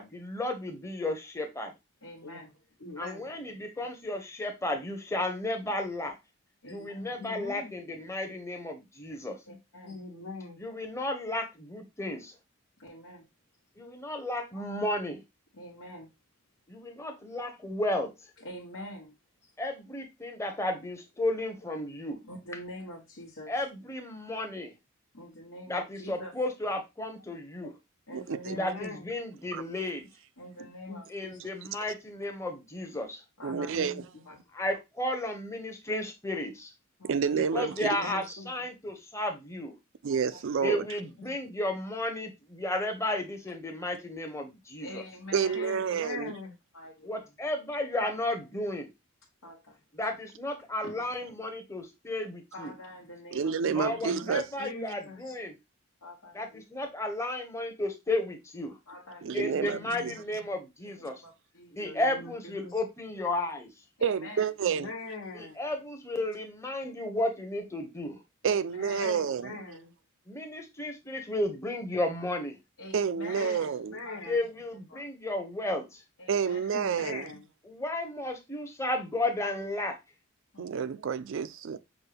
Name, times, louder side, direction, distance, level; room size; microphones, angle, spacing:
voice 1, 0.0-1.7 3.0-6.2 6.7-9.4 10.6-12.3 13.8-15.2 16.7-18.1 19.6-22.2 23.5-24.7 25.7-27.7 28.6-30.1 31.1-33.2 34.5-36.7 37.5-39.7 40.6-45.0 47.0-48.9 49.9-52.7 53.8-55.5 56.3-58.7 59.3-61.2 61.7-63.7 65.3-68.2 70.3-72.6 74.3-76.0 77.7-80.0, left 1 dB, 15° left, 0.8 m, -33 dB
voice 2, 2.0-2.5 6.6-7.2 9.5-10.0 12.8-13.3 15.5-16.1 18.4-19.2 19.4-19.5 22.2-23.5 25.1-26.3 28.1-28.7 30.4-31.4 32.2-32.3 33.4-33.7 34.2-34.4 37.0-37.3 37.6-37.8 40.1-40.4 44.8-46.0 46.7-47.3 49.4-49.8 50.6-51.1 52.5-53.6 53.9-54.0 56.0-56.6 58.9-59.6 60.8-62.0 64.0-64.5 68.4-69.2 72.8-74.2 74.9-75.1 76.2-76.8 80.5-80.7, equal, 90° left, 1.1 m, -46 dB
voice 3, 2.8-3.2 7.1-7.7 9.5-9.6 9.8-10.6 14.5-14.6 27.6-27.7 28.5-29.1 30.9-31.0 33.5-34.4 37.8-38.5 41.2-41.3 45.5-46.5 53.6-55.3 59.5-60.4 61.8-62.7 64.6-65.6 69.0-69.9 73.4-74.4 76.7-77.5, left 3 dB, 70° left, 1.3 m, -42 dB
voice 4, 28.1-28.6 29.5-29.6 33.4-34.0 37.0-37.9 40.0-40.8 45.3-46.3 53.3-54.4 59.2-60.1 64.0-64.9 68.4-69.6 72.9-74.0 76.3-77.3 80.6-81.8, right 6 dB, 60° right, 0.4 m, -29 dB
6.0 x 2.2 x 3.3 m
head